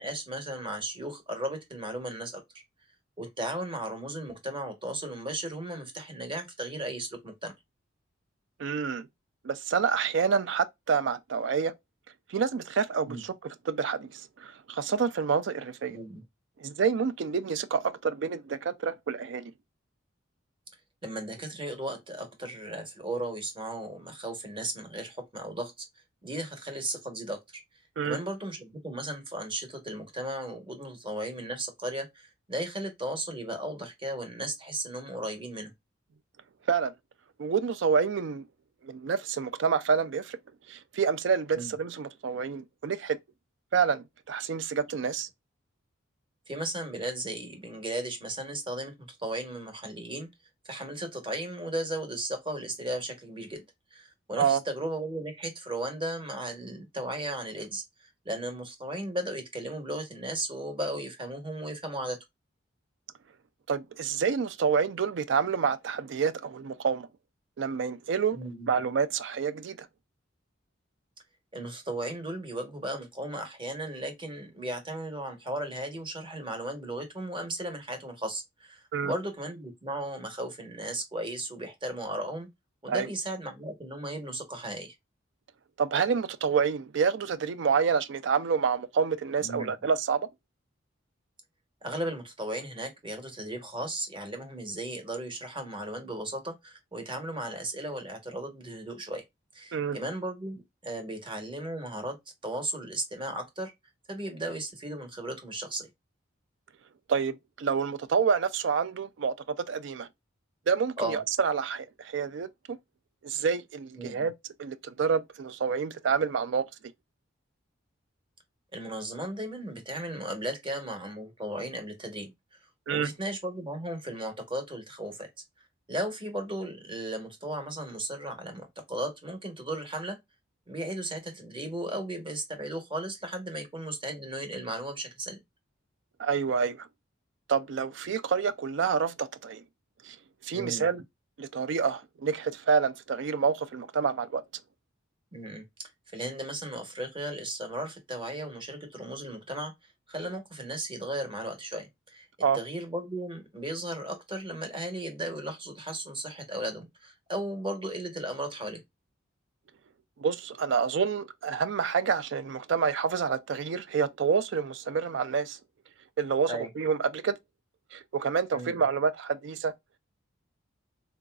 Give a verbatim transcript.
نقاش مثلًا مع الشيوخ قرّبت المعلومة للناس أكتر، والتعاون مع رموز المجتمع والتواصل المباشر هم مفتاح النجاح في تغيير أي سلوك مجتمعي. إمم، بس أنا أحيانًا حتى مع التوعية، في ناس بتخاف أو إمم. بتشُك في الطب الحديث، خاصةً في المناطق الريفية. إمم. إزاي ممكن نبني ثقة أكتر بين الدكاترة والأهالي؟ لمّا الدكاترة يقضوا وقت أكتر في القرى ويسمعوا مخاوف الناس من غير حكم أو ضغط، دي هتخلّي الثقة تزيد أكتر. إمم. كمان برضه مشاركتهم مثلًا في أنشطة المجتمع ووجود متطوعين من نفس القرية، ده هيخلّي التواصل يبقى أوضح كده والناس تحس إنهم قريبين منهم. فعلًا، وجود متطوعين من من نفس المجتمع فعلًا بيفرق. في أمثلة لبلاد إمم. استخدمت المتطوعين ونجحت فعلًا في تحسين استجابة الناس؟ في مثلًا بلاد زي بنجلاديش مثلًا استخدمت متطوعين من محليين في حملات التطعيم وده زوّد الثقة والاستجابة بشكل كبير جدًا. ونفس آه. التجربة برضه نجحت في رواندا مع التوعية عن الإيدز، لأن المتطوعين بدأوا يتكلموا بلغة الناس وبقوا يفهموهم ويفهموا عاداتهم. طيب إزاي المتطوعين دول بيتعاملوا مع التحديات أو المقاومة لمّا ينقلوا إمم. معلومات صحية جديدة؟ المتطوعين دول بيواجهوا بقى مقاومة أحيانًا، لكن بيعتمدوا على الحوار الهادي وشرح المعلومات بلغتهم وأمثلة من حياتهم الخاصة، إمم. وبرضه كمان بيسمعوا مخاوف الناس كويس وبيحترموا آرائهم، وده أيوه. بيساعد مع الوقت إن هم يبنوا ثقة حقيقية. طب هل المتطوعين بياخدوا تدريب معين عشان يتعاملوا مع مقاومة الناس أو إمم. الأسئلة الصعبة؟ أغلب المتطوعين هناك بياخدوا تدريب خاص يعلمهم إزاي يقدروا يشرحوا المعلومات ببساطة ويتعاملوا مع الأسئلة والاعتراضات بهدوء شوية. إمم. كمان برضه آآ بيتعلموا مهارات التواصل والاستماع أكتر، فبيبدأوا يستفيدوا من خبرتهم الشخصية. طيب لو المتطوع نفسه عنده معتقدات قديمة، ده ممكن آه. يأثر على حي حياديته؟ إزاي إمم. الجهات اللي بتدرب المتطوعين بتتعامل مع المواقف دي؟ المنظمات دايمًا بتعمل مقابلات كده مع المتطوعين قبل التدريب، إمم. وبتتناقش برضه معاهم في المعتقدات والتخوّفات. لو في برضه المتطوع مثلًا مُصِر على معتقدات ممكن تضر الحملة، بيعيدوا ساعتها تدريبه أو بيب بيستبعدوه خالص لحد ما يكون مستعد إنه ينقل المعلومة بشكل سليم. أيوه، أيوه. طب لو في قرية كلها رافضة التطعيم، في إمم. مثال لطريقة نجحت فعلًا في تغيير موقف المجتمع مع الوقت؟ إمم، إمم. في الهند مثلًا وأفريقيا الاستمرار في التوعية ومشاركة رموز المجتمع خلّى موقف الناس يتغيّر مع الوقت شوية. آه. التغيير برضه بيظهر أكتر لمّا الأهالي يبدأوا يلاحظوا تحسُّن صحة أولادهم، أو برضه قِلّة الأمراض حواليهم. بُص، أنا أظن أهم حاجة عشان المجتمع يحافظ على التغيير هي التواصل المستمر مع الناس اللي وثقوا أيوه. فيهم قبل كده، وكمان توفير إمم. معلومات حديثة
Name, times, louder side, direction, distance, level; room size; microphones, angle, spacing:
voice 1, 0.0-2.4 3.2-7.5 13.0-13.2 15.9-16.2 21.0-25.9 26.2-27.4 28.0-35.7 41.5-41.7 46.5-50.3 50.6-53.6 53.9-62.2 68.3-68.7 71.5-82.5 82.8-84.9 89.4-89.7 91.8-99.2 99.5-102.2 102.4-103.7 104.1-105.9 111.0-111.2 114.0-114.3 118.7-122.3 122.9-125.3 125.9-130.2 130.7-135.4 140.5-140.8 145.3-145.6 146.1-149.7 150.1-152.3 152.5-158.8 166.5-166.7 168.5-168.7, right 1 dB, 25° right, 0.9 m, -36 dB
voice 2, 8.6-9.1 9.4-11.7 12.3-13.3 13.7-16.0 16.6-19.5 28.0-28.2 36.7-36.9 37.4-38.4 38.8-40.4 40.7-43.2 43.7-45.3 54.4-54.6 63.7-67.1 67.6-68.4 68.7-69.9 78.9-79.1 82.9-83.1 85.8-90.3 99.7-100.0 107.1-109.3 109.7-110.1 110.7-112.8 113.2-114.3 114.6-116.6 122.9-123.1 136.2-136.9 137.5-139.6 140.0-140.2 140.4-141.0 141.4-144.4 152.4-152.6 160.2-165.6 166.2-167.4 167.9-169.7, right 6 dB, 65° right, 0.4 m, -28 dB
3.9 x 2.5 x 2.2 m
head